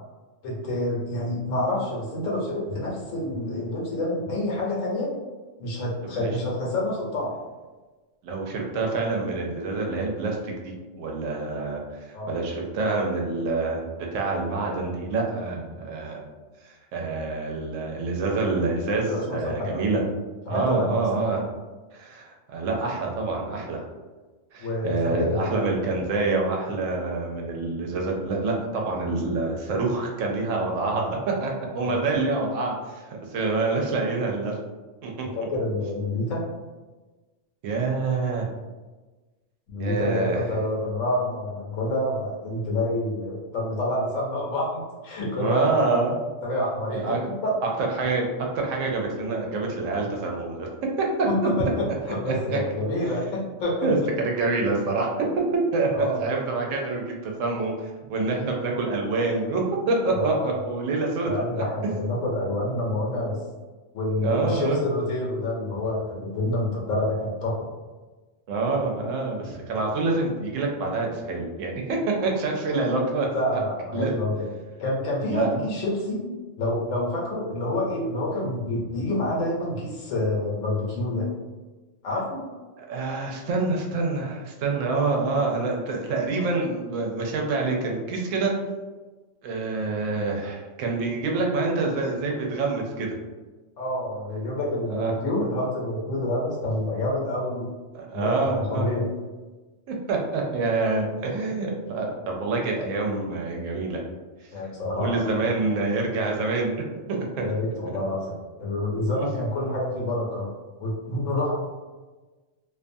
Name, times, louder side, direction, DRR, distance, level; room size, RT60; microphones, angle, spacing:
voice 1, 0.4-5.1 5.6-7.3 12.1-12.4 12.9-13.0 19.1-19.8 20.5-21.3 24.6-25.6 31.8-32.0 35.3-36.4 39.7-45.7 46.4-47.5 51.3-53.9 55.9-56.2 60.1-60.5 61.3-63.4 63.9-67.7 72.7-72.8 73.3-74.5 74.8-76.2 76.6-81.3 82.0-82.5 93.8-97.7 98.1-98.4 98.7-99.1 104.5-105.4 107.4-110.5 110.8-111.5, left 1 dB, 80° left, -2 dB, 1.1 m, -28 dB
voice 2, 8.2-16.2 16.6-20.0 20.5-21.4 21.9-23.8 24.5-34.5 35.0-35.3 37.6-38.5 39.8-40.5 45.4-46.2 46.9-47.3 48.0-48.3 48.5-50.7 51.0-51.3 52.3-52.6 53.8-54.0 54.4-55.3 55.5-61.6 64.2-64.8 68.5-73.3 73.9-74.1 75.3-75.6 82.8-88.5 89.4-93.1 94.9-95.1 97.9-98.9 99.9-104.0 105.0-106.8 107.1-107.5 109.1-109.3, right 3 dB, 80° right, 0 dB, 0.9 m, -26 dB
2.5 x 2.3 x 2.5 m, 1.3 s
omnidirectional pair, 1.3 m